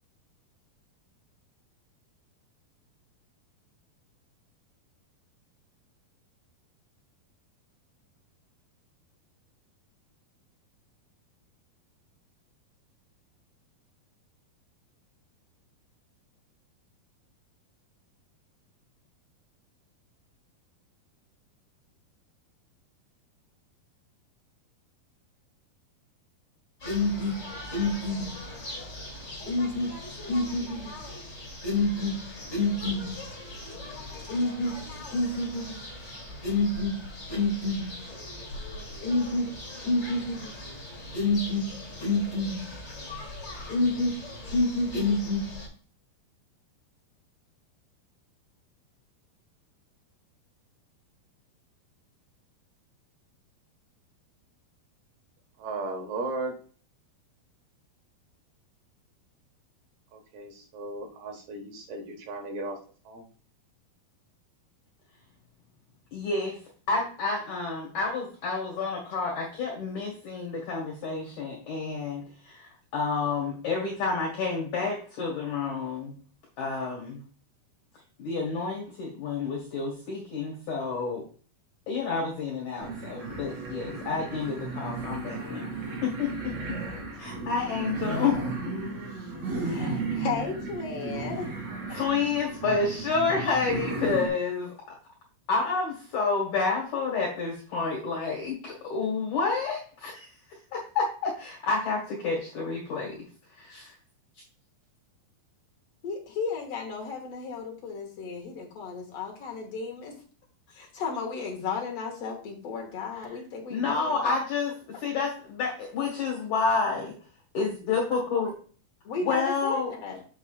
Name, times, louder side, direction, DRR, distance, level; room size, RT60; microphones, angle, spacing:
sound 1, 26.8-45.7, left 2 dB, 25° left, 2.3 m, -29 dB
voice 1, 55.6-56.5 60.1-62.8 63.0-63.2, right 2 dB, 80° right, 4 dB, 3.4 m, -36 dB
voice 2, 66.1-66.6 66.9-76.1 76.6-77.2 78.2-81.2 81.9-85.7 86.0-86.5 87.2-88.8 91.9-94.7 95.5-100.3 100.7-103.2 103.5-103.9 113.7-117.1 117.5-118.5 119.2-119.9, left 4 dB, 60° left, -1 dB, 2.4 m, -29 dB
sound 2, 82.8-94.3, right 3 dB, 45° right, 4.5 m, -34 dB
voice 3, 89.6-91.5 91.9-92.0 106.0-110.2 110.7-114.4 119.0-120.2, left 5 dB, 85° left, 1 dB, 1.4 m, -35 dB
7.1 x 6.4 x 2.4 m, 0.42 s
omnidirectional pair, 4.6 m